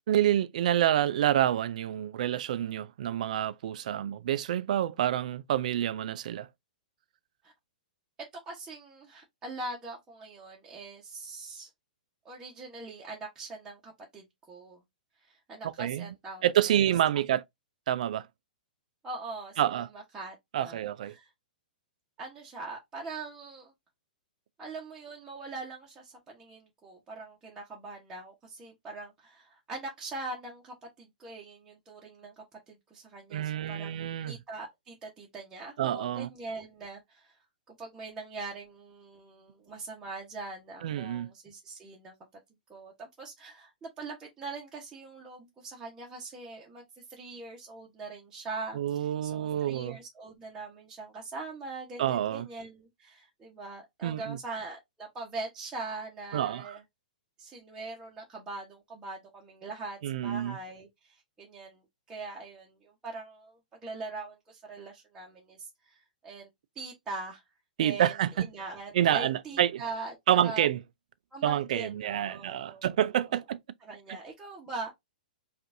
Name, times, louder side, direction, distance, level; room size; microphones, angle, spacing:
voice 1, 0.1-6.5 15.6-16.1 16.4-17.4 17.9-18.3 19.6-19.9 20.5-21.1 33.3-34.4 35.8-36.3 40.8-41.3 48.7-50.0 52.0-52.5 54.0-54.4 56.3-56.7 60.0-60.6 67.8-68.5 68.9-69.8 70.3-70.8 71.4-73.6, right 11 dB, 60° right, 0.4 m, -28 dB
voice 2, 8.3-11.7 12.2-14.8 15.2-16.8 19.0-21.3 22.2-23.7 24.6-37.4 37.7-42.1 42.7-56.8 57.4-66.5 66.7-67.4 67.8-70.1 70.4-70.7 71.3-72.8 73.8-74.9, right 3 dB, 15° right, 1.1 m, -42 dB
5.1 x 2.5 x 2.7 m
hypercardioid pair, 115°, 5 cm